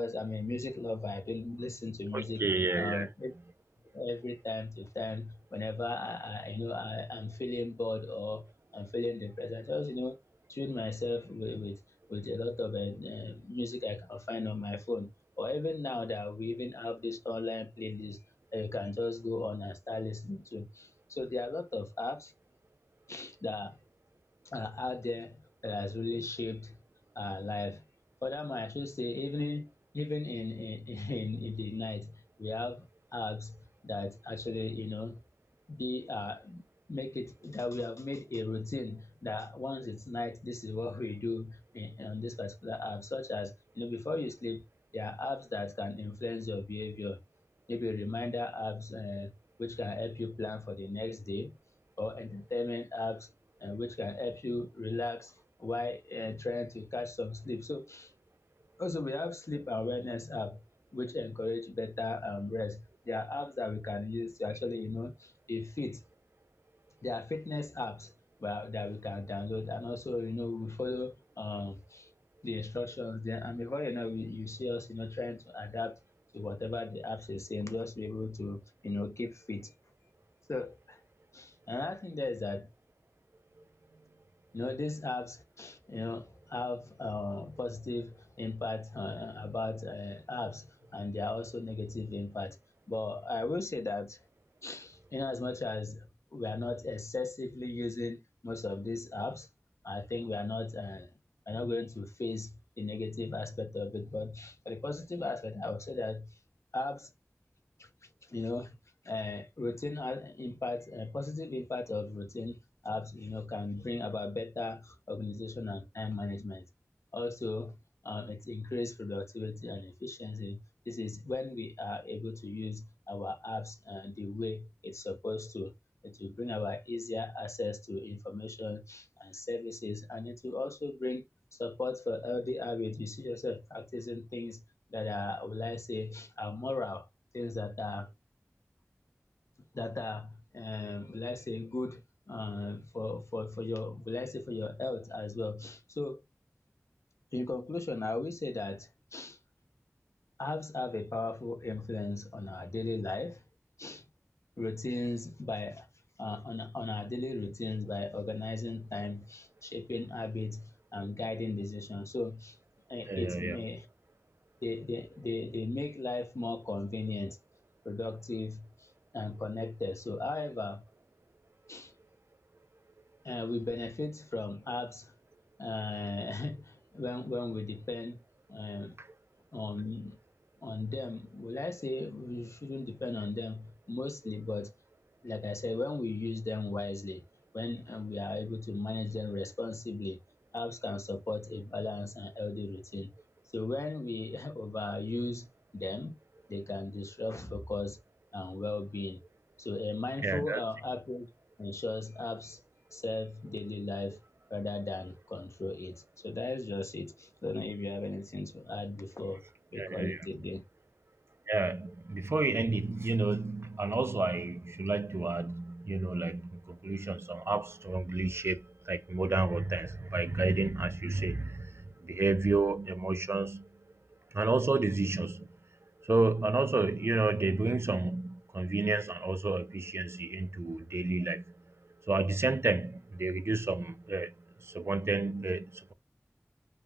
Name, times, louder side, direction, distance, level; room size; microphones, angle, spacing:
voice 1, 0.0-2.5 2.8-3.3 3.9-8.5 8.7-10.2 10.5-11.8 12.1-15.1 15.4-18.2 18.5-22.3 23.1-23.8 24.4-26.8 27.2-27.8 28.2-33.6 33.8-35.2 35.7-36.6 36.9-44.6 44.9-47.2 47.7-49.3 49.6-51.5 52.0-53.3 53.6-58.1 58.8-60.6 60.9-66.0 67.0-68.1 68.4-72.1 72.4-76.0 76.3-79.7 80.5-81.0 81.3-82.7 84.5-92.6 92.9-94.2 94.6-99.5 99.8-101.1 101.5-106.4 106.7-107.1 107.8-108.7 109.0-116.6 117.1-117.8 118.0-125.7 126.0-131.2 131.5-134.6 134.9-137.1 137.3-138.1 139.7-142.0 142.3-146.2 147.3-149.4 150.4-153.4 153.8-154.0 154.6-155.9 156.2-162.6 162.9-163.9 164.6-167.4 167.8-170.8 171.7-171.9 173.2-175.1 175.6-178.2 178.5-179.0 179.5-180.2 180.6-184.7 185.2-187.2 187.5-190.2 190.5-193.1 193.5-196.2 196.5-198.0 198.3-199.2 199.6-201.3 201.6-202.6 202.9-204.2 204.5-209.4 209.7-210.6, left 3 dB, 65° left, 0.7 m, -37 dB
voice 2, 2.1-3.1 163.1-163.6 200.2-200.6 209.8-210.2 211.5-223.7 224.3-225.5 226.0-231.4 232.0-234.3 234.6-235.9, right 3 dB, 50° right, 0.4 m, -31 dB
3.3 x 2.3 x 2.3 m
wide cardioid pair, 55°, 5 cm